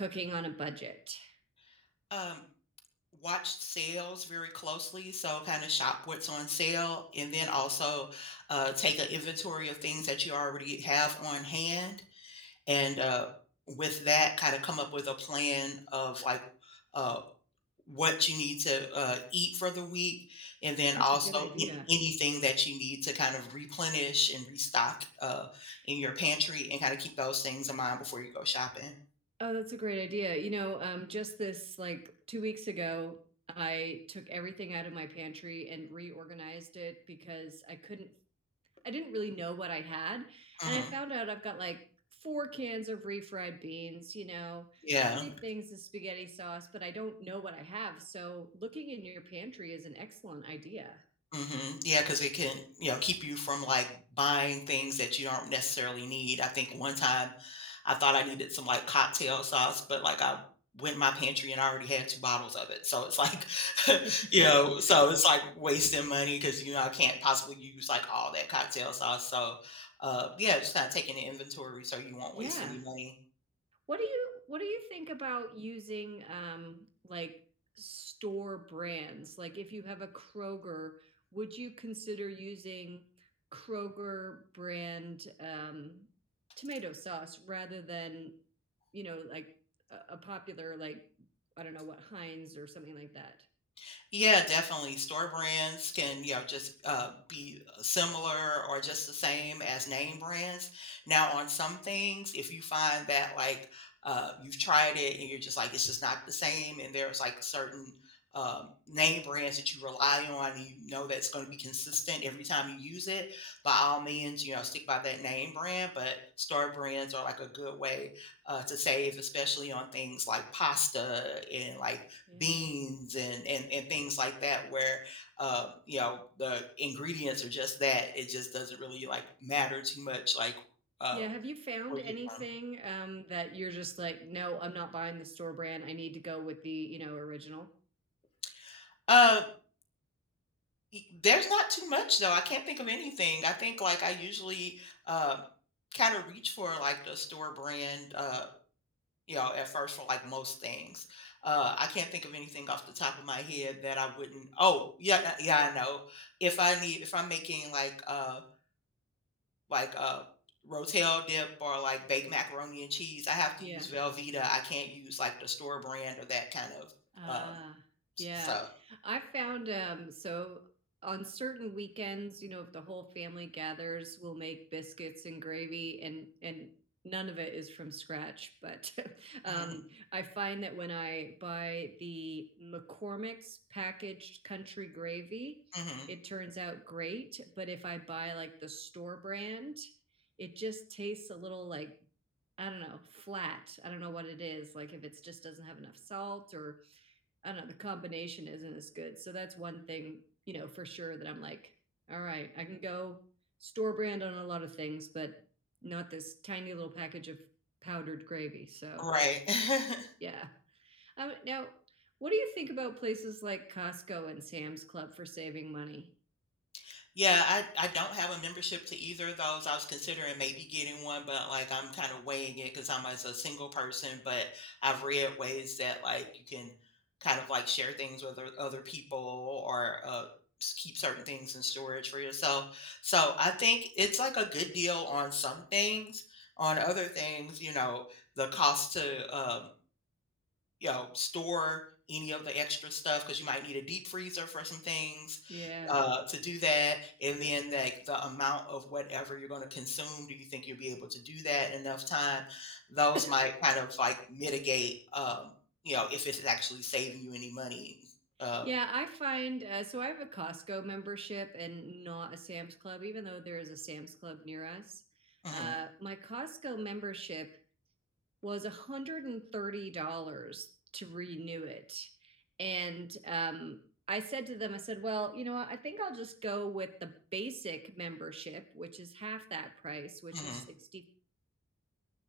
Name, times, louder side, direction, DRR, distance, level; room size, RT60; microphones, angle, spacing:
voice 1, 0.0-1.4 21.1-21.9 25.6-25.8 29.4-33.2 33.5-38.1 38.8-41.8 42.2-44.8 45.1-51.0 64.4-64.5 72.3-72.8 73.9-77.3 77.8-83.0 83.5-86.1 86.6-88.3 88.9-89.5 89.9-91.0 91.6-93.4 122.3-122.7 131.1-137.7 163.6-163.9 167.1-167.8 168.2-168.5 168.9-170.6 171.0-176.7 177.0-185.6 186.1-189.9 190.4-191.9 192.6-197.1 197.4-200.2 200.5-201.6 202.1-203.2 203.6-205.3 205.8-207.4 207.8-209.1 210.2-210.5 210.8-211.7 212.2-216.1 245.5-245.9 253.1-253.3 258.5-265.0 265.5-267.5 268.4-273.8 274.1-281.0, right 3 dB, 30° right, 10 dB, 1.1 m, -40 dB
voice 2, 2.1-2.4 3.2-13.3 13.7-17.2 17.9-28.9 40.6-40.9 44.8-45.3 51.3-53.9 54.2-60.4 60.7-73.1 93.8-130.5 131.0-131.3 131.9-132.4 138.4-139.5 140.9-145.4 145.9-148.5 149.3-158.4 159.7-160.2 160.6-166.9 167.2-167.5 168.4-168.7 179.5-179.7 185.7-186.1 209.0-210.1 216.7-226.7 227.2-230.3 230.6-239.7 240.8-241.8 242.1-255.5 255.8-257.9 258.4-258.7 265.4-265.8 280.3-280.7, left 3 dB, 30° left, 6 dB, 2.3 m, -33 dB
22.5 x 11.5 x 3.8 m, 0.38 s
head